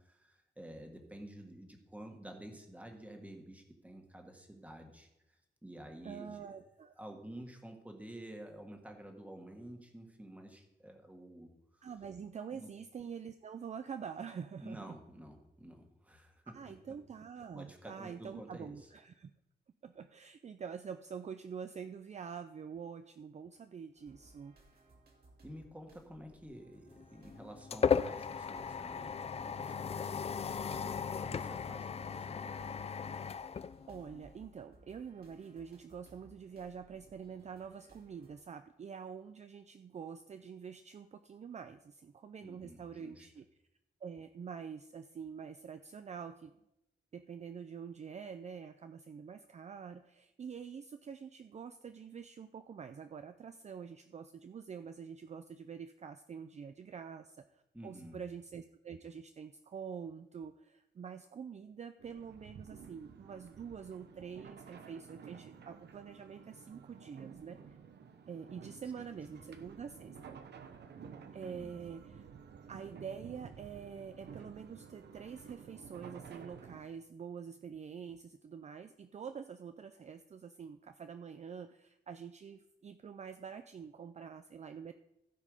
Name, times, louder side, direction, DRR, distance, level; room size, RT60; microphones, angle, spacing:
voice 1, 0.0-5.1 5.6-6.6 7.0-11.9 12.5-12.7 14.6-16.7 17.5-18.9 25.4-32.7 42.4-43.3 57.7-58.2 69.3-69.4 71.4-71.7, right 1 dB, 10° right, 2 dB, 1.6 m, -50 dB
voice 2, 6.0-6.9 11.8-15.0 16.5-19.3 19.8-24.5 33.9-43.5 44.0-46.5 47.1-67.8 68.3-70.4 71.3-72.3 72.7-84.9, right 7 dB, 40° right, 9 dB, 0.4 m, -46 dB
sound 1, 23.9-38.4, right 2 dB, 65° right, 2.5 m, -63 dB
sound 2, 27.0-34.4, left 6 dB, 35° left, 0.4 m, -36 dB
sound 3, 62.0-76.8, right 6 dB, 80° right, 0.9 m, -53 dB
16.0 x 5.5 x 4.9 m, 0.89 s
wide cardioid pair, 140°, 17 cm